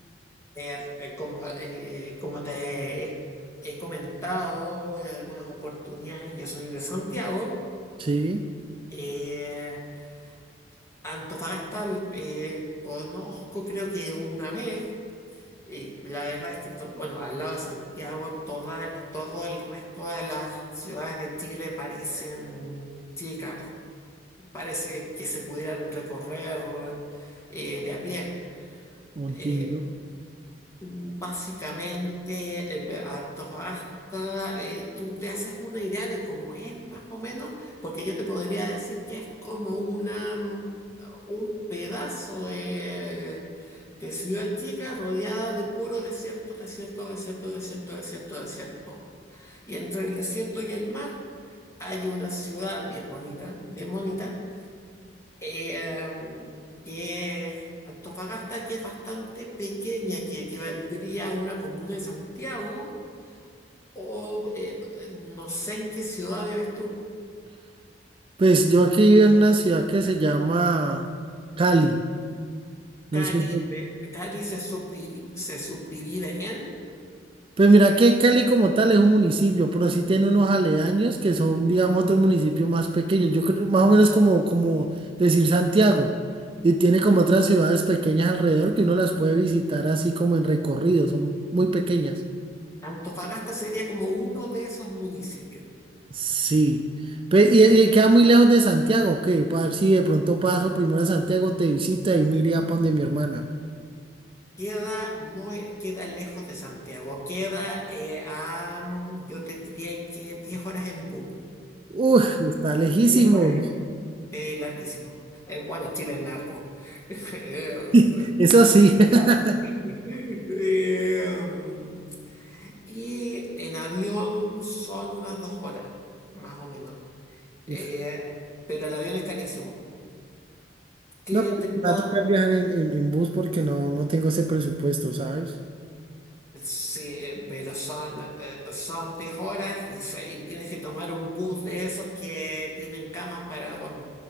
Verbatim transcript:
Eh, como, eh, como te he comentado en algunas oportunidades, yo soy de Santiago. Sí. Eh, Antofagasta eh, conozco, creo que una vez. Eh, la verdad es que, bueno, al lado de Santiago, todo, todo el resto de las ciudades de Chile parecen chicas. Parece que se pudieran recorrer eh, de a pie. Eh, básicamente, Antofagasta, eh, tú te haces una idea de cómo es, más o menos, porque yo te podría decir que es como una, un pedazo de, de ciudad chica rodeada de puro desierto, desierto, desierto, desierto, desierto, desierto. Y entre el desierto y el mar hay una ciudad bien bonita, bien bonita, eh, que Antofagasta, que es bastante pequeña, que equivaldría a una comuna de Santiago, o eh, no sé en qué ciudad vives tú. Pues yo aquí vivo en una ciudad que se llama Cali. No Cali, sé. Cali se, subdivide, se subdivide en. Pues mira que Cali como tal es un municipio, pero sí tiene unos aledaños que son, digamos, otros municipios más pequeños. Yo creo más o menos como, como decir Santiago. Y tiene como otras ciudades pequeñas alrededor que uno las puede visitar así como en recorrido, son muy pequeñas. Antofagasta sería como uno de esos municipios. Sí, pero, y, y queda muy lejos de Santiago, ¿qué? Para ver si de pronto paso primero a Santiago, te visita y me iría para donde mi hermana. Queda, no queda lejos de Santiago, queda eh, a, yo te diría que diez horas en bus. Uy, está lejísimo. Eh, larguísimo. Eh, bueno, Chile es largo. Eso sí. eh, y en avión son unas dos horas, más o menos. Eh, pero el avión es carísimo. No, me va a tocar viajar en, en, en bus porque no, no tengo ese presupuesto, ¿sabes? Sí, pero son, son diez horas y tienes que tomar un bus de esos que tienen camas para, bueno,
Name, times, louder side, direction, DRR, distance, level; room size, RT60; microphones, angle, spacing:
voice 1, 0.5-3.1 3.6-7.5 8.9-10.4 11.0-14.9 15.7-23.6 24.5-28.9 29.3-29.7 30.8-33.8 34.1-40.7 41.0-49.0 49.3-51.1 51.5-54.3 55.4-56.5 56.8-62.9 63.2-63.4 63.9-66.9 73.1-73.9 74.1-76.7 92.8-95.6 104.6-111.3 113.1-113.8 114.3-115.1 115.5-118.3 119.0-119.3 119.6-125.9 126.3-127.0 127.3-128.3 128.7-129.8 131.3-132.2 136.5-144.0, equal, 15° left, -2 dB, 1.7 m, -33 dB
voice 2, 8.0-8.5 29.2-29.8 68.4-71.1 71.6-72.0 73.1-73.6 77.6-86.1 86.6-92.2 96.1-103.4 111.9-113.6 117.9-119.5 127.7-127.8 131.3-131.4 131.8-135.6, right 2 dB, 30° right, 5 dB, 0.4 m, -20 dB
16.0 x 5.4 x 4.1 m, 2.2 s
head